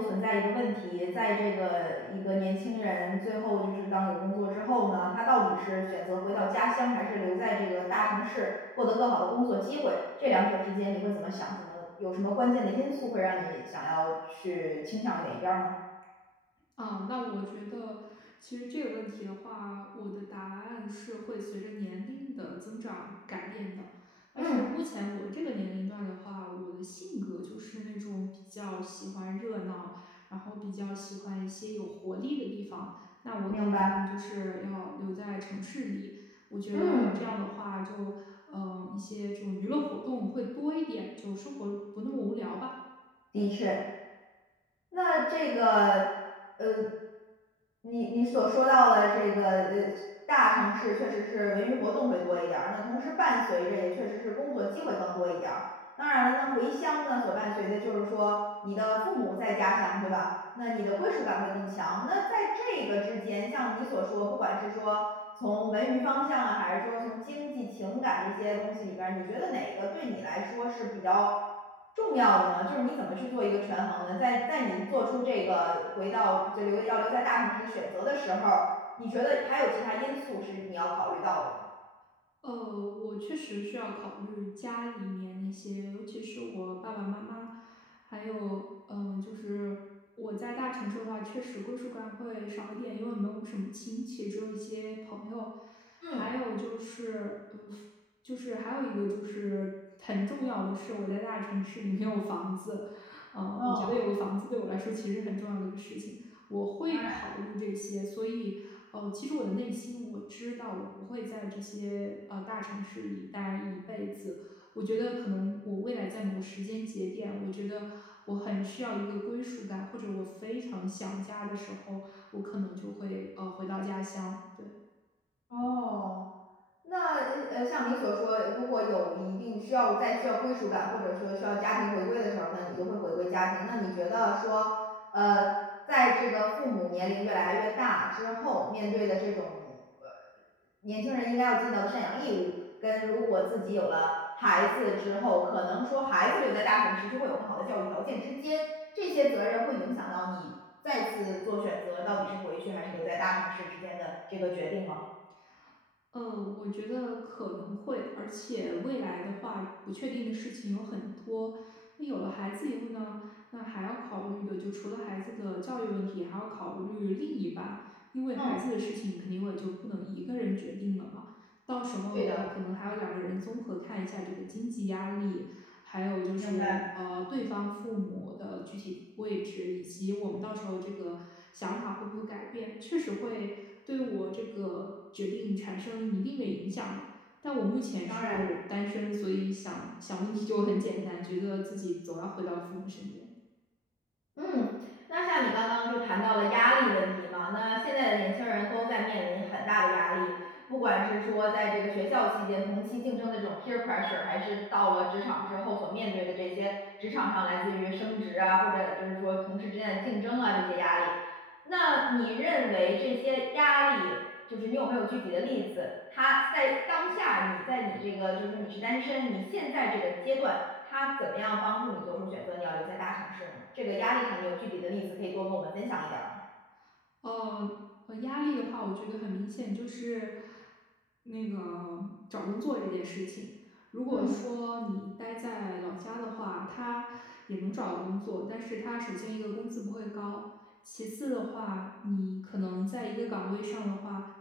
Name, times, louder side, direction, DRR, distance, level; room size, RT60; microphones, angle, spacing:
voice 1, 0.0-8.5 8.8-15.7 24.3-24.6 33.5-33.9 36.7-37.2 43.3-43.8 44.9-46.1 46.6-46.9 47.8-49.9 50.3-55.6 56.0-60.3 60.6-65.0 65.4-71.3 72.0-78.6 79.0-81.6 96.0-96.3 103.6-103.9 106.9-107.2 125.5-126.2 126.8-134.7 135.1-135.5 135.9-140.1 140.8-142.5 142.8-148.6 148.9-150.5 150.8-155.0 168.4-168.6 172.1-172.4 176.4-176.8 188.1-188.4 194.4-194.7 195.1-206.7 207.0-211.1 211.7-214.2 214.5-226.4 234.1-234.3, equal, 80° left, -8 dB, 0.5 m, -30 dB
voice 2, 16.8-42.7 82.4-89.8 90.2-97.8 98.2-99.7 100.0-124.7 155.4-155.7 156.1-171.2 171.7-187.0 187.4-193.3 227.2-227.7 228.1-230.7 231.3-240.4 240.9-244.2, left 1 dB, 25° left, -4 dB, 0.6 m, -37 dB
2.3 x 2.1 x 2.8 m, 1.2 s
wide cardioid pair, 75°, 18 cm